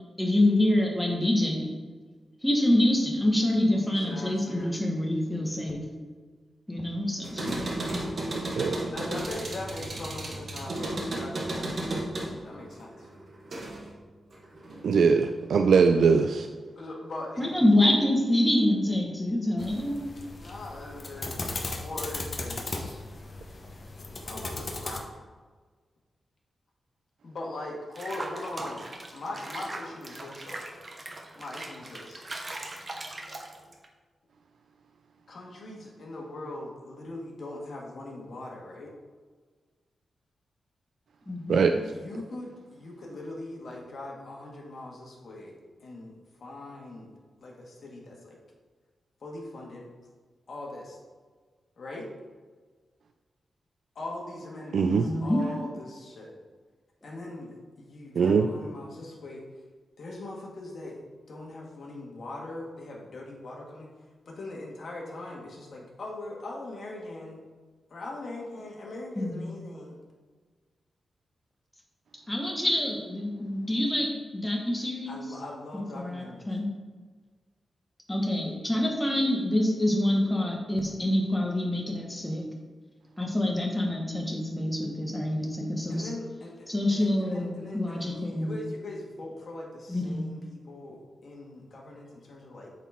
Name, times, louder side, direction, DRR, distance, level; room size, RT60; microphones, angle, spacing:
voice 1, 0.2-1.7 2.4-5.8 6.7-7.5 17.4-20.0 41.3-41.8 54.8-55.4 69.2-69.5 72.3-75.2 75.7-76.7 78.1-82.5 83.2-86.1 86.7-88.6 89.9-90.3, left 1 dB, 10° left, 0 dB, 1.3 m, -26 dB
voice 2, 3.8-4.7 8.9-11.8 12.4-13.1 16.7-17.9 20.4-23.0 24.0-25.1 27.2-30.8 31.3-32.2 35.3-38.9 41.9-45.5 45.8-46.1 46.4-47.1 47.4-48.4 49.2-49.8 50.5-51.0 51.8-52.1 53.9-56.3 57.0-59.4 60.0-61.0 61.3-63.9 64.3-67.4 67.9-70.0 75.1-76.5 85.9-92.7, left 2 dB, 60° left, -2 dB, 1.6 m, -40 dB
sound 1, 7.2-14.0 14.3-15.2, right 1 dB, 50° right, 1.2 m, -34 dB
voice 3, 14.8-16.5 41.5-41.7 54.7-55.0 58.2-58.4, right 5 dB, 75° right, 5 dB, 0.3 m, -21 dB
sound 2, 19.6-25.0, left 2 dB, 40° left, 0.8 m, -37 dB
Water / Bathtub (filling or washing), 28.0-33.9, right 2 dB, 30° right, 0.8 m, -40 dB
8.2 x 4.1 x 3.6 m, 1.5 s
wide cardioid pair, 110°, 0 cm